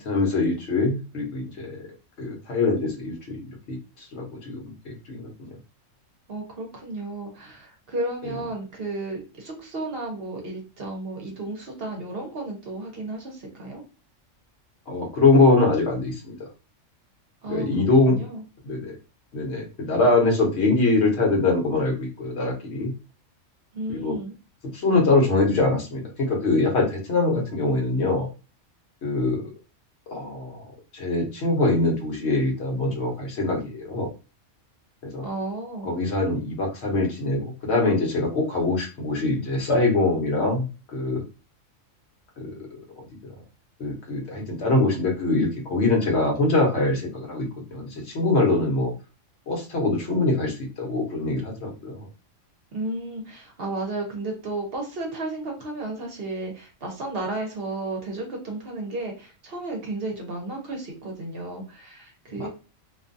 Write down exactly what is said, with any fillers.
베트남에서 일 주일 그리고 이제 그 타일랜드에서 일 주일 이렇게 있으려고 지금 계획 중이거든요. 어 그렇군요. 네네. 그러면 그 숙소나 뭐 일정 뭐 이동 수단 요런 거는 또 확인하셨을까요? 어 그런 거는 아직 안 돼 있습니다. 그 아 이동 그렇군요. 네네. 네네. 그 나라 안에서 비행기를 타야 된다는 것만 알고 있고요, 나라끼리. 그리고 음. 숙소는 따로 정해 두지 않았습니다. 그러니까 그 약간 베트남 같은 경우에는요. 그 어 제 친구가 있는 도시에 일단 먼저 갈 생각이에요. 그래서 어. 거기서 한 이 박 삼 일 지내고 그다음에 인제 제가 꼭 가보고 싶은 곳이 이제 사이공이랑 그 그 어디더라? 그 그 하여튼 다른 곳인데 그 이렇게 거기는 제가 혼자 갈 생각을 하고 있거든요. 근데 제 친구 말로는 뭐 버스 타고도 충분히 갈 수 있다고 그런 얘기를 하더라고요. 음. 아 맞아요. 근데 또 버스 탈 생각하면 사실 낯선 나라에서 대중교통 타는 게 처음에는 굉장히 좀 막막할 수 있거든요. 그 막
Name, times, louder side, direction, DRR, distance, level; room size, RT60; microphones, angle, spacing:
voice 1, 0.0-1.9 2.2-5.3 8.2-8.3 14.9-16.5 17.5-18.2 18.6-18.9 19.3-22.9 23.9-24.2 24.7-28.3 29.0-29.4 30.1-34.1 35.1-35.3 35.8-41.2 42.4-43.4 43.8-48.9 49.5-52.1 62.4-62.5, left 2 dB, 60° left, 0 dB, 1.0 m, -23 dB
voice 2, 6.3-13.8 17.4-17.7 18.1-18.4 23.7-24.3 35.2-35.9 52.7-62.5, right 2 dB, 55° right, 1 dB, 0.8 m, -33 dB
2.5 x 2.3 x 2.5 m, 0.32 s
omnidirectional pair, 1.3 m